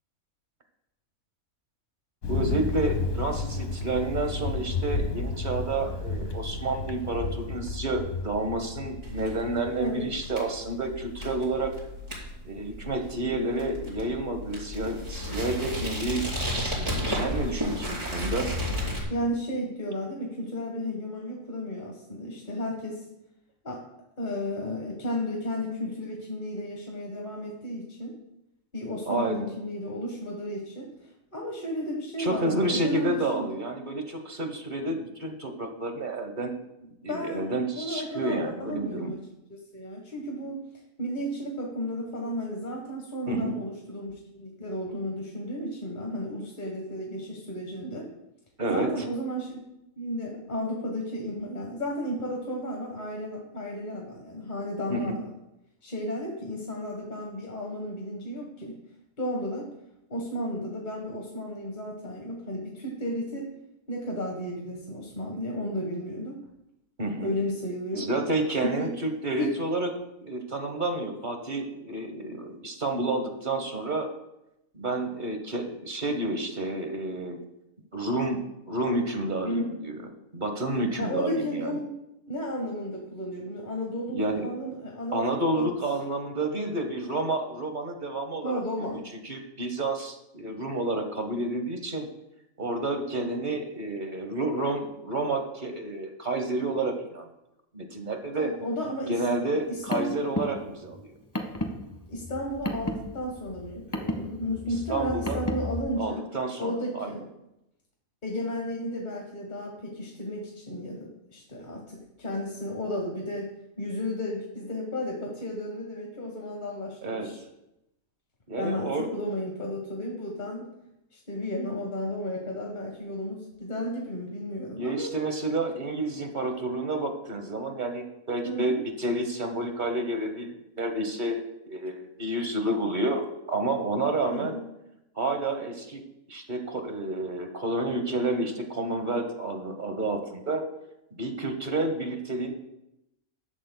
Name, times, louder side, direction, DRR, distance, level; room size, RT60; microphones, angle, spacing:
Thunder, 2.2-10.5, left 3 dB, 80° left, 1.7 m, -32 dB
voice 1, 2.3-11.7 12.4-16.2 16.6-18.5 29.1-29.5 32.2-36.5 37.0-39.1 43.3-43.5 48.6-48.9 54.9-55.2 67.0-67.3 67.9-69.9 70.2-74.1 74.7-77.4 77.9-78.4 78.7-80.0 80.3-81.8 84.1-84.5 85.1-88.6 89.2-92.1 92.6-97.2 97.7-98.5 99.1-101.1 104.9-105.4 106.0-107.1 117.0-117.3 118.5-119.1 124.8-134.5 135.2-136.0 136.3-140.6 141.1-142.5, right 2 dB, 35° right, 5 dB, 1.2 m, -30 dB
sound 1, 9.0-19.0, equal, 20° right, 4.1 m, -33 dB
voice 2, 19.1-23.0 23.6-23.8 24.2-28.2 28.7-30.9 31.3-33.5 37.1-39.2 39.5-40.6 41.0-48.1 48.7-49.6 50.0-55.3 55.8-58.8 59.2-59.7 60.1-63.5 63.9-66.4 67.2-68.1 68.6-69.0 69.4-69.5 79.4-79.8 81.0-81.9 82.3-85.2 85.5-85.7 88.4-89.1 98.3-99.2 99.7-100.2 102.1-106.3 106.6-107.2 108.2-113.5 113.8-117.4 118.6-120.7 121.1-125.1 128.4-128.8 134.3-134.7, equal, 35° left, -1 dB, 1.5 m, -33 dB
Car, 99.6-105.8, left 1 dB, 15° left, 1.0 m, -34 dB
14.0 x 12.0 x 2.3 m, 0.88 s
omnidirectional pair, 1.5 m